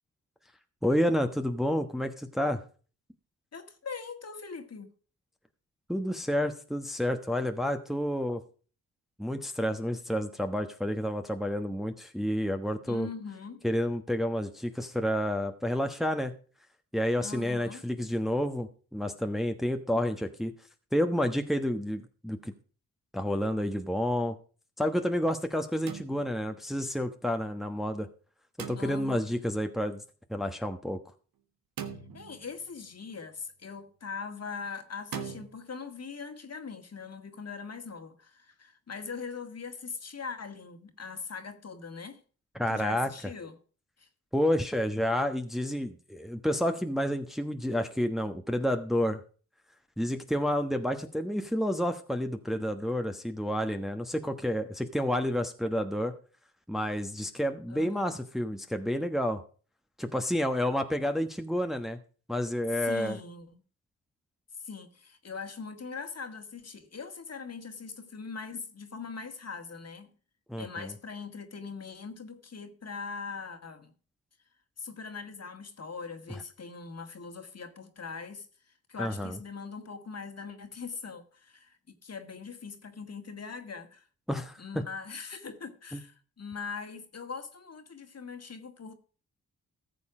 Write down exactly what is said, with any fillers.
Oi, Ana, tudo bom? Como é que tu tá? Eu tô bem, então, Felipe. Tudo certo, tudo certo. Olha, bah, eu tô muito estresse, muito estresse do trabalho. Te falei que eu tava trabalhando muito e agora eu tô Uhum, querendo pegar umas dicas para para relaxar, né? E aí eu assinei a uhum. Netflix de novo, mas também tenho o Torrent aqui. Tem alguma dica aí do, de- do que tá rolando aí de bom? Sabe que eu também gosto daquelas coisas antigonas, né? Não precisa ser o que tá na, na moda. Só tô querendo umas Uhum. dicas aí pra relaxar um pouco. Bem, esses dias eu tava assistindo, porque eu não vi antigamente, né? Eu não vi quando eu era mais nova. Mas eu resolvi assistir Alien, a saga toda, né? Tu já Caraca! assistiu? Poxa, já, e dizem, o pessoal que mais antigo, di- acho que não, o Predador, dizem que tem uma- um debate até meio filosófico ali do Predador, assim, do Alien, né? Não sei qual que é, eu sei que tem o Alien versus Predador, mas diz que é bem Ah, massa o filme, diz que é bem legal. Tipo assim, é, é uma pegada antigona, né? Mas é, sim, sim. Eu acho muito engraçado assistir. Eu, sinceramente, assisto o filme mais, de forma mais rasa, né? É mais uhum, para entretenimento do que para super analisar uma história, ver se tem uma filosofia por trás, porque eu acho que isso aham. demanda um pouco mais da minha atenção e que é bem difícil para quem tem T D A H. Mas, mas eu gosto muito de filme antigo por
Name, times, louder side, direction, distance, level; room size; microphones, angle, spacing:
voice 1, 0.8-2.6 5.9-8.4 9.2-13.1 13.6-16.3 16.9-20.5 20.9-22.5 23.1-24.4 24.8-28.1 28.7-30.0 30.3-31.0 42.5-43.1 44.3-49.2 50.0-56.1 56.7-59.4 60.0-62.0 62.3-63.2 70.5-70.9 79.0-79.4 84.3-84.8 85.9-86.0, equal, ahead, 1.2 m, -30 dB
voice 2, 3.5-4.9 12.9-13.6 17.2-17.8 28.8-29.3 32.1-42.2 42.7-43.6 44.0-44.1 57.7-58.2 62.7-63.6 64.6-70.1 70.6-73.9 74.8-78.5 78.9-84.1 84.6-88.9, left 5 dB, 45° left, 1.9 m, -41 dB
sound 1, 25.9-26.6 28.6-29.3 31.8-32.7 35.1-35.5, right 7 dB, 70° right, 1.5 m, -41 dB
14.0 x 7.1 x 5.0 m
supercardioid pair, 40°, 35 cm